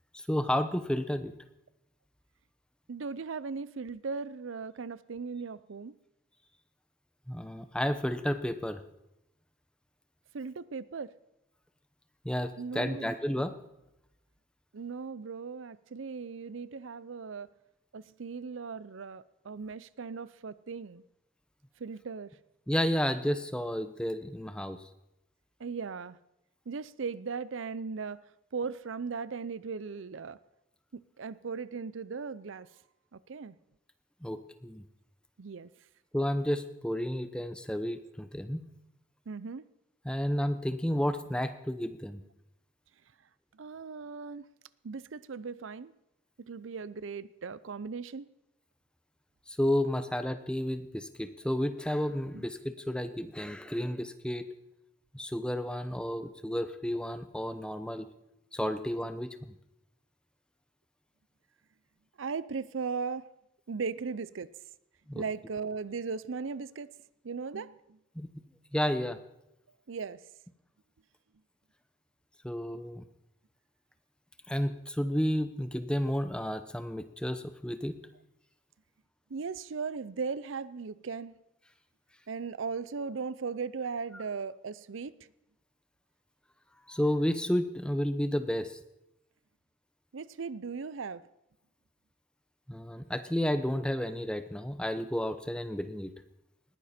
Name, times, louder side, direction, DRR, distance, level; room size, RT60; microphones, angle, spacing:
voice 1, 0.1-1.3 7.3-8.8 12.2-13.5 22.7-24.8 34.2-34.8 36.1-38.6 40.0-42.2 49.5-54.4 55.1-58.1 58.5-59.5 65.1-65.2 68.2-68.3 68.7-69.2 72.4-73.1 74.5-78.0 84.1-84.2 86.9-88.8 92.7-96.1, equal, 5° left, 10 dB, 0.7 m, -31 dB
voice 2, 2.9-5.9 10.3-11.1 12.6-13.1 14.7-17.5 17.9-21.0 21.8-22.3 25.6-26.2 26.7-28.2 28.5-30.4 30.9-32.7 33.1-33.6 35.4-35.7 39.3-39.6 43.5-44.5 44.8-45.9 46.4-48.3 52.3-52.4 62.2-63.3 63.7-64.5 65.1-66.9 67.2-68.0 69.9-70.2 79.3-81.4 82.3-85.3 90.1-91.2, right 5 dB, 80° right, 18 dB, 0.6 m, -38 dB
20.0 x 15.0 x 4.3 m, 0.88 s
head